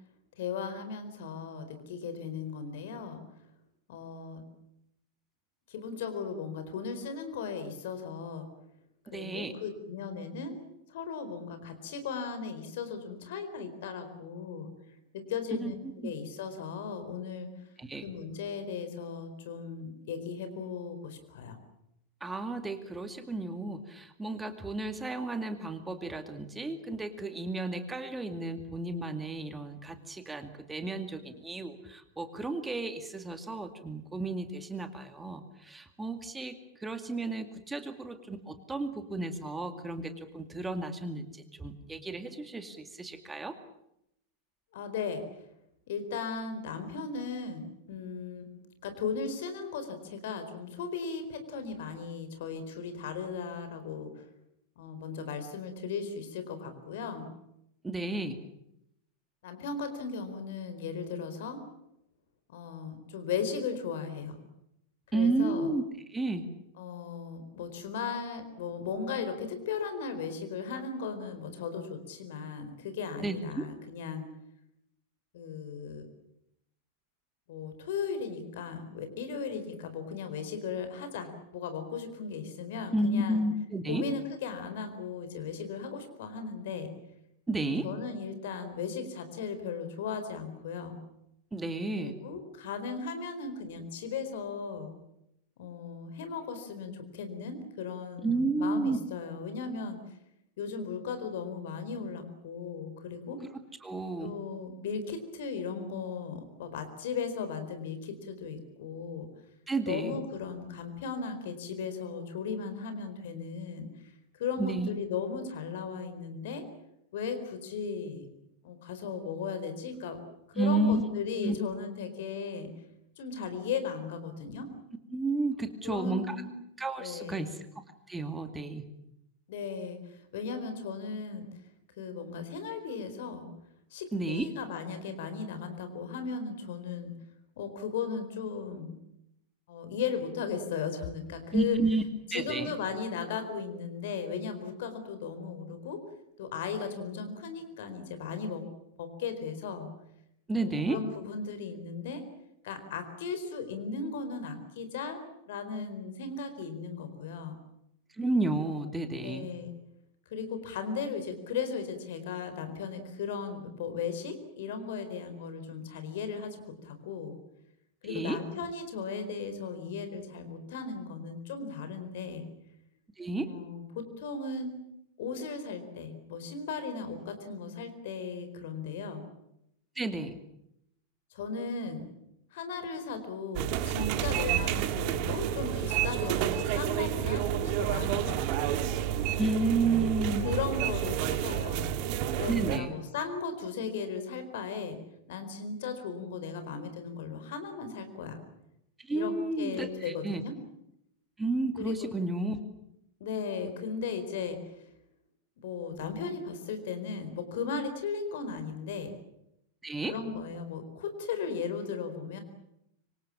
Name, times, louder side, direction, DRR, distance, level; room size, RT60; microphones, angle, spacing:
voice 1, 0.4-3.2 3.9-4.4 5.7-8.5 9.1-10.6 10.9-14.7 15.1-15.7 16.0-17.5 18.0-21.6 44.7-45.2 45.9-48.5 48.8-54.3 54.8-57.3 59.4-61.6 62.5-64.4 65.1-65.7 66.8-74.3 75.3-76.1 77.5-83.4 83.9-86.9 87.8-91.0 92.0-94.9 95.6-100.0 100.6-103.4 104.2-109.3 109.9-113.9 114.3-116.6 117.1-118.2 118.6-120.2 120.5-122.7 123.2-124.7 125.8-126.5 127.0-127.5 129.5-131.5 132.0-133.5 133.9-137.1 137.6-139.0 139.7-141.8 142.3-146.0 146.4-148.7 149.0-149.9 150.5-152.2 152.6-155.2 155.5-157.6 159.2-159.7 160.3-167.4 168.0-172.4 173.5-174.8 175.2-179.2 181.3-182.1 182.5-188.7 189.6-191.9 192.3-195.0 195.3-198.4 199.1-200.6 201.8-202.1 203.2-204.8 205.6-209.1 210.1-212.4, left 5 dB, 55° left, 9 dB, 4.4 m, -36 dB
voice 2, 9.1-9.5 15.6-15.7 16.0-16.1 17.8-18.0 22.2-41.3 41.6-43.5 57.8-58.4 65.1-65.8 66.1-66.5 73.2-73.7 82.9-84.0 87.5-87.9 91.5-92.2 98.2-99.0 103.8-104.3 109.7-110.2 114.6-114.9 120.6-121.0 121.4-121.6 125.1-126.4 126.8-127.5 128.1-128.8 134.1-134.4 141.5-142.0 142.3-142.7 150.5-151.0 158.2-159.5 168.0-168.4 173.2-173.5 180.0-180.4 189.4-190.4 192.5-193.0 199.1-200.4 201.4-202.6 209.8-210.1, right 2 dB, 10° right, 7 dB, 2.3 m, -32 dB
Dutch supermarket, 183.6-192.8, right 11 dB, 45° right, 1.8 m, -30 dB
26.0 x 24.5 x 7.4 m, 0.80 s
figure-of-eight pair, 90°, 0 cm